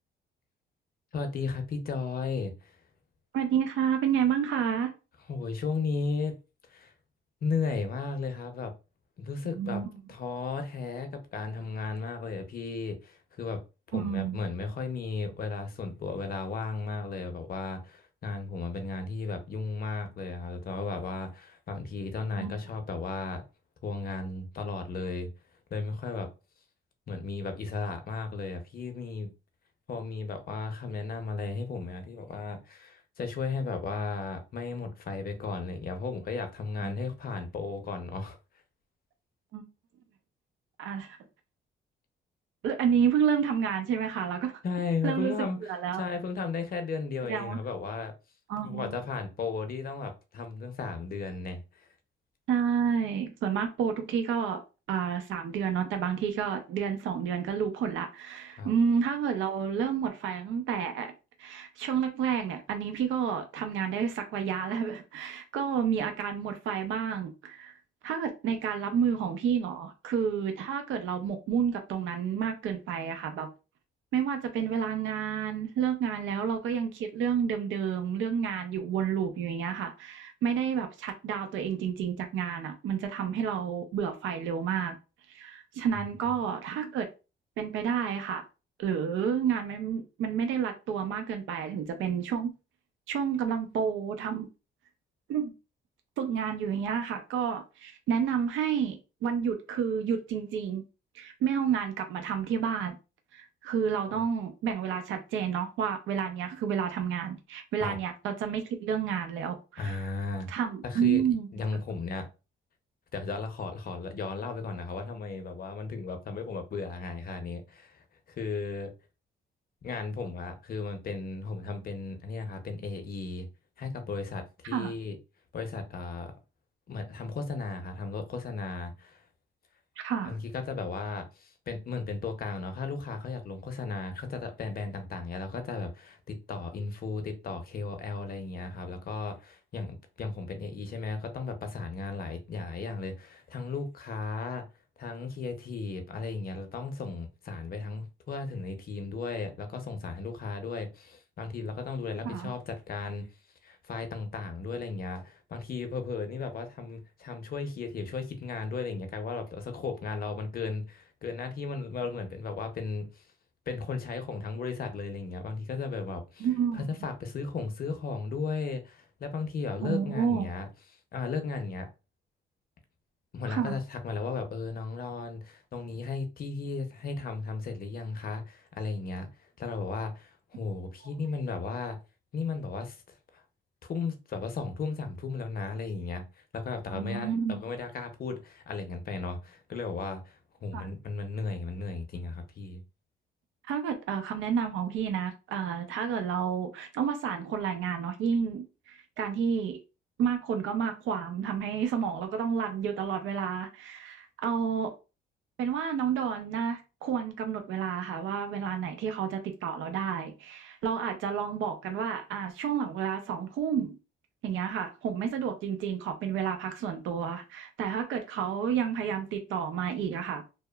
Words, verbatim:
สวัสดีครับพี่จอยสวัสดีค่ะเป็นไงบ้างคะโหยช่วงนี้เหนื่อยมากเลยครับแบบรู้สึกอืแบบมท้อแท้กับการทำงานมากเลยอะพี่คือแบบผอืมมแบบเหมือนไม่ค่อยมีเวลาส่วนตัวเวลาว่างมากเลยแบบว่างานผมมันเป็นงานที่แบบยุ่งมากเลยครับแล้วก็แบบว่าบางทีเจ้านายก็ชอบแบบว่าทวงงานตลอดเลยเลยไม่ค่อยแบบเหมือนมีแบบอิสระมากเลยอะพี่มีพอมีแบบว่าคำแนะนำอะไรให้ผมไหมครับที่แบบว่า จะช่วยให้แบบว่าไม่หมดไฟไปก่อนอะไรอย่างเงี้ยเพราะผมก็อยากทำงานให้ผ่านโปรก่อนเนาะ อืมอาเอออันนี้เพิ่งเริ่มทำงานใช่ไหมคะแล้วก็ ใช่ ครัเริ่บเพิ่งทมรู้สึกเบื่อแล้วำใช่เพิ่งทำได้แค่เดือนเดียวเองแสดงว่าครับแบบว่าอ๋อกว่าจะผ่านโปรที่ต้องแบบทำตั้งสามเดือนเนี่ยใช่ส่วนมากโปรทุกที่ก็อ่าสามเดือนเนาะแต่บางที่ก็เดือนสองเดือนก็รู้ผลแล้วอืมครับถ้าเกิดเราเริ่มหมดไฟตั้งแต่ช่วงแรกๆเนี่ยอันนี้พี่ก็ทำงานได้สักระยะแล้วก็มีอาการหมดไฟบ้างถ้าเกิดในการรับมือของพี่เหรอคือถ้าเกิดเราหมกมุ่นกับตรงนั้นมากเกินไปอะค่ะแบบไม่ว่าจะเป็นเวลางานเลิกงานแล้วเราก็ยังคิดเรื่องเดิมๆเรื่องงานอยู่วนลูปอยู่อย่างเงี้ยค่ะ ไม่ได้แบบชัตดาวน์ตัวเองจริงๆจากงานอะมันจะทำให้เราเบื่อไฟเร็วมากฉะนั้นก็ถ้าเกิดเป็นไปได้ค่ะหรืองานมันมันไม่ได้รัดตัวมากเกินไปถึงจะเป็นช่วงช่วงกำลังโตทำอืมฝึกงานอยู่อย่างเงี้ยค่ะก็แนะนำให้วันหยุดคือหยุดจริงๆไม่เอางานกลับมาทำที่บ้านคือเราต้องแบ่งเวลาชัดเจนเนาะว่าเวลาเนี้ยคือเวลาทำงาน เวลาเนี้ยครับ เราจะไม่คิดเรื่องงานแล้วอ่าทำอืแต่คือมอย่างผมเนี่ยเดี๋ยวจะละขอขอย้อนเล่าไปก่อนนะครับว่าทำไมแบบว่ามันถึงแบบทำให้ผมแบบเบื่องานขนาดนี้คืองานผมอะคือมันเป็นผมทำเป็นอันนี้นะครับเป็น เอ อี ให้กับบริษัทที่ค่ะบริษัทเอ่อเหมือนทำโฆษณาครับทำโฆษณาค่ะบางทีก็จะแบบว่าเป็นเหมือนเป็นตัวกลางเนาะถ้าลูกค้าเขาอยากลงโฆษณาเขาจะแบรนด์แบรนด์ต่างๆเนี่ยเราก็จะแบบติดต่ออินฟูติดต่อ เค โอ แอล อแอลอะไรอย่างเงี้ยครับแล้วก็อย่างอย่างผมเป็น เอ อี ใช่ไหมก็ต้องแบบประสานงานหลายอย่างหลายอย่างเลยทั้งลูกค้าทั้งครีเอทีฟอะไรอย่างเงี้ยเราต้องส่งสารไปทั้งทั่วถึงในทีมด้วยแล้วก็ส่งสารให้ลูกค้าด้วยบางทีเราก็ต้องดูแลรับผิดชอบค่ะจัดการไฟล์ต่างๆด้วยอะไรอย่างเงี้ย บางทีเผลอๆนี่แบบว่าทำทำช่วยครีเอทีฟช่วยคิดงานด้วยอะไรอย่างเงี้ยกลายว่าแบบสโคปงานเรามันเกินเกินหน้าที่มันเราเหมือนเป็นแบบว่าเป็นเป็นคนใช้ของทั้งบริษัทเลยอะไรอย่างเงี้ยบางทีก็จะแบบแบบอืมเขาจะฝากไปซื้อของซื้อของด้วยแล้วบางทีแบบเลิโอ้กงานอย่างเงี้ยอ่าเลิกงานอย่างเงี้ยหัวหน้าค่ะก็จะทักมาแล้วว่าแบบเออน้องรอนตรงนี้ให้ที่ที่ให้ทำทำเสร็จหรือยังคะอะไรอย่างเงี้ยแล้วเราบอกว่าโหพี่นี่มันแบบว่านี่มันแบบว่า ทุ่มแบบว่าสองทุ่มสามทุ่มแล้วนะอะไรอย่างเงี้ยแล้วก็แบบแต่อืเราไม่ได้เราก็ไม่มได้กล้าพูดอะไรอย่างนั้นไปเนาะก็เลยบอกว่าโหมันค่ะมันมันเหนื่อยมันเหนื่อยจริงๆอะครับพี่ถ้าเกิดเอ่อคำแนะนำของพี่นะเอ่อถ้าเกิดเราต้องประสานคนหลายงานเนาะยิ่งการที่มากคนก็มากความทำให้สมองเราก็ต้องรันอยู่ตลอดเวลาเอาเป็นว่าน้องดอนนะควรกำหนดเวลาค่ะว่าเวลาไหนที่เขาจะติดต่อเราได้ เราอาจจะลองบอกกันว่าอ่าช่วงหลังเวลาสองทุ่มอย่างเงี้ยค่ะผมไม่สะดวกจริงๆขอเป็นเวลาพักส่วนตัวแต่ถ้าเกิดเขายังพยายามติดต่อมาอีกอะค่ะ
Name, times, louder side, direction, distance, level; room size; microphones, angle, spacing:
voice 1, 1.1-2.7 5.3-6.4 6.7-6.9 7.4-8.7 9.2-9.8 10.1-13.6 13.9-23.4 23.8-25.3 25.7-26.3 27.1-29.3 29.9-38.4 44.6-45.6 46.0-48.1 48.6-51.9 58.6-58.7 86.2-86.3 104.1-104.2 107.8-108.0 109.8-110.5 110.8-111.2 111.5-112.3 113.1-118.9 119.8-123.5 123.8-125.2 125.5-126.3 126.9-129.2 130.2-144.7 145.0-153.3 153.6-163.2 163.7-166.5 166.8-170.7 171.1-171.9 173.3-179.3 179.6-182.0 182.3-183.4 183.8-186.2 186.5-192.8, left 4 dB, 50° left, 0.6 m, -35 dB
voice 2, 3.3-4.9 9.6-9.9 13.9-14.4 22.4-22.5 36.8-37.0 39.5-39.6 40.8-41.2 42.6-44.6 45.0-46.0 47.2-47.6 48.5-49.0 52.5-54.6 54.9-61.1 61.4-67.8 68.0-73.5 74.1-85.0 85.3-87.1 87.6-88.4 88.8-92.5 93.1-94.5 95.3-95.5 96.2-100.8 101.1-103.0 103.3-110.0 110.5-111.5 124.7-124.9 130.0-130.3 152.2-152.5 166.4-166.9 169.8-170.4 173.5-173.8 186.9-187.6 190.7-190.9 193.7-199.8 200.2-204.9 205.6-214.0 214.4-220.4, right 7 dB, 80° right, 0.5 m, -30 dB
2.8 x 2.0 x 2.3 m
cardioid pair, 90°, 20 cm